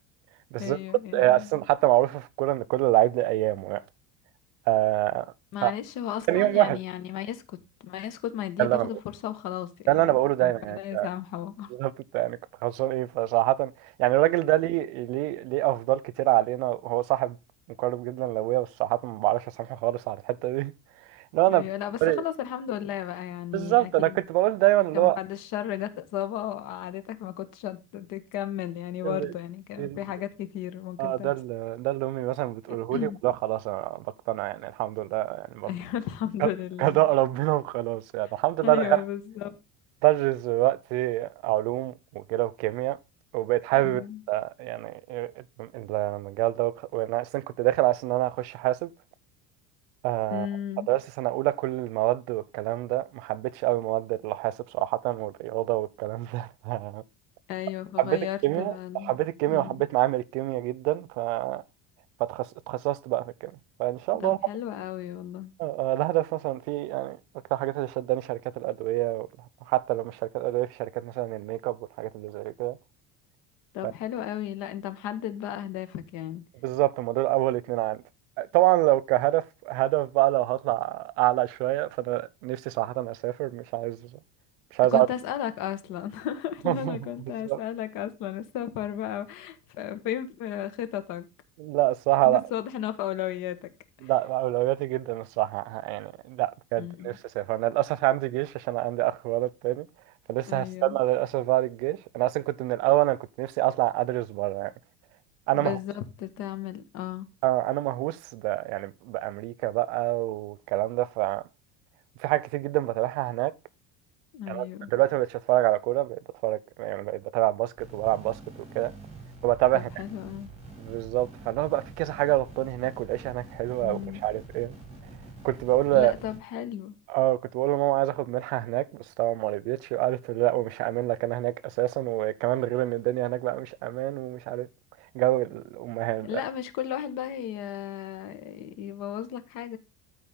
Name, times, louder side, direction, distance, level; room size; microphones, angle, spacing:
voice 1, 0.6-1.5 5.5-7.4 7.8-9.0 9.2-11.7 21.5-24.2 24.9-31.3 32.9-33.2 35.6-37.0 38.6-39.6 43.8-44.2 50.3-50.9 57.5-59.1 59.5-59.8 64.2-65.5 73.7-76.4 84.9-91.3 92.2-93.7 94.0-94.1 96.8-97.2 100.5-101.0 105.5-107.3 114.3-114.9 119.7-120.5 123.8-124.2 125.9-127.0 136.2-139.8, left 11 dB, 65° left, 1.6 m, -34 dB
voice 2, 1.1-3.8 4.7-5.2 5.6-5.7 6.3-6.8 8.6-8.9 9.9-11.1 11.7-13.7 14.0-17.4 17.8-20.7 21.3-21.6 22.0-22.2 23.5-25.2 29.0-29.3 29.8-30.0 31.0-35.7 36.4-36.5 36.8-39.0 40.0-43.0 43.3-48.9 50.0-50.5 50.9-57.0 58.0-58.7 59.0-61.6 62.2-63.5 63.8-64.4 65.6-67.2 67.5-69.3 69.7-72.8 76.6-78.0 78.4-84.0 84.7-85.1 86.6-87.0 87.5-87.6 91.6-92.4 94.0-99.9 100.3-104.7 105.5-105.8 107.4-111.4 112.2-113.5 114.5-118.4 118.7-118.9 119.4-119.9 120.8-124.7 125.4-126.1 127.1-134.7 135.1-136.4, right 17 dB, 80° right, 0.7 m, -26 dB
sound 1, 117.8-126.4, right 3 dB, 20° right, 5.9 m, -46 dB
13.5 x 4.8 x 3.7 m
cardioid pair, 125°, 34 cm